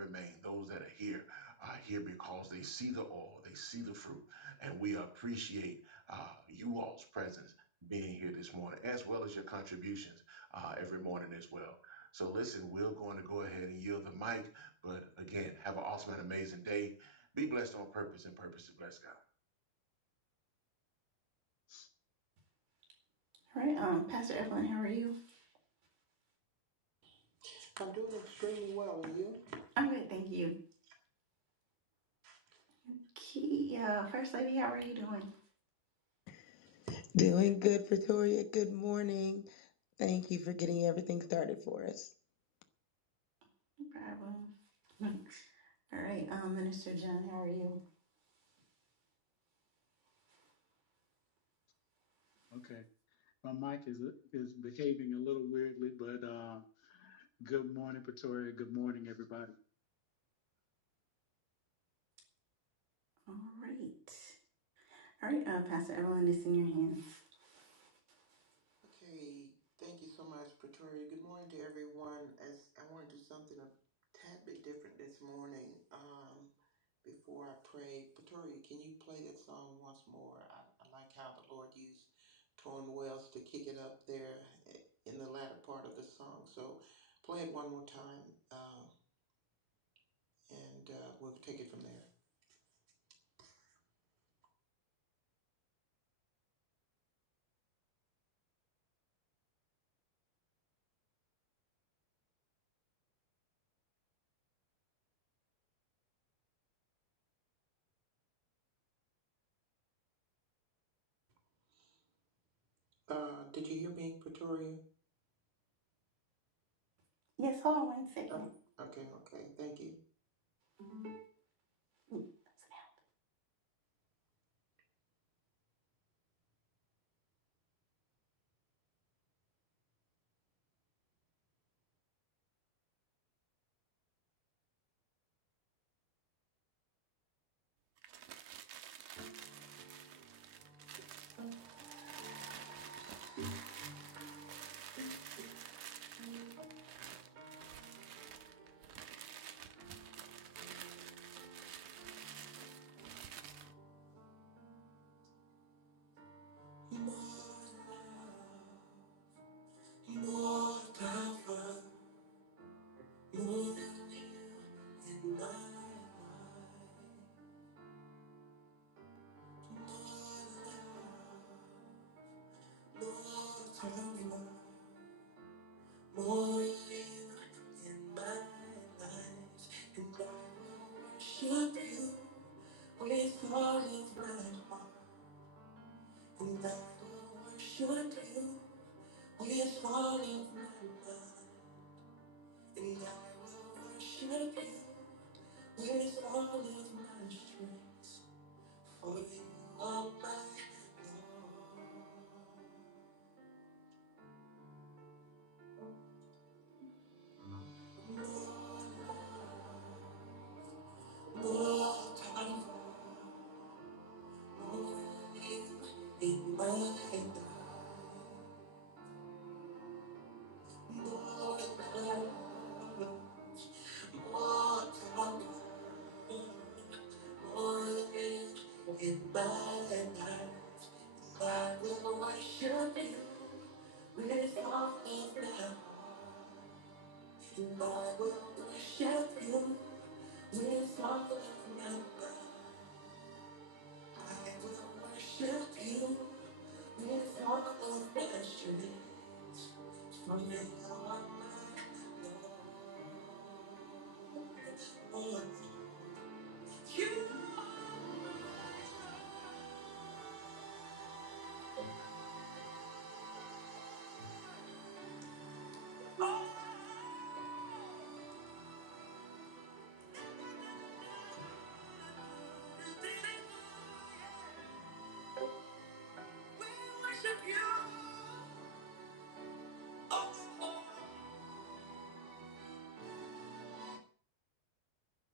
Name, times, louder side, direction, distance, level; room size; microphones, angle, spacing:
voice 1, 0.0-7.5 7.8-19.2, right 3 dB, 10° right, 1.2 m, -42 dB
voice 2, 23.5-25.5 29.8-30.6 32.8-35.4 43.8-44.5 45.0-47.8 50.4-50.5 52.4-52.5 63.3-64.4 64.8-67.9 68.3-68.4 117.4-118.5 119.0-119.1 120.8-121.3 122.1-122.2 122.6-122.9 139.2-284.0, right 4 dB, 85° right, 6.4 m, -43 dB
voice 3, 27.0-29.6 32.2-32.6 36.8-36.9 68.9-69.5 69.8-73.7 74.1-76.5 77.0-84.8 85.1-88.9 90.5-92.1 93.4-93.6 111.8-111.9 113.1-114.8 118.3-118.4 118.8-120.0, right 4 dB, 50° right, 4.4 m, -48 dB
voice 4, 37.1-39.6 40.0-42.1, left 10 dB, 65° left, 2.0 m, -33 dB
voice 5, 52.5-52.8 53.4-59.6, left 10 dB, 85° left, 1.6 m, -41 dB
sound 1, 138.0-153.7, right 10 dB, 70° right, 2.1 m, -52 dB
11.0 x 11.0 x 7.8 m
omnidirectional pair, 4.7 m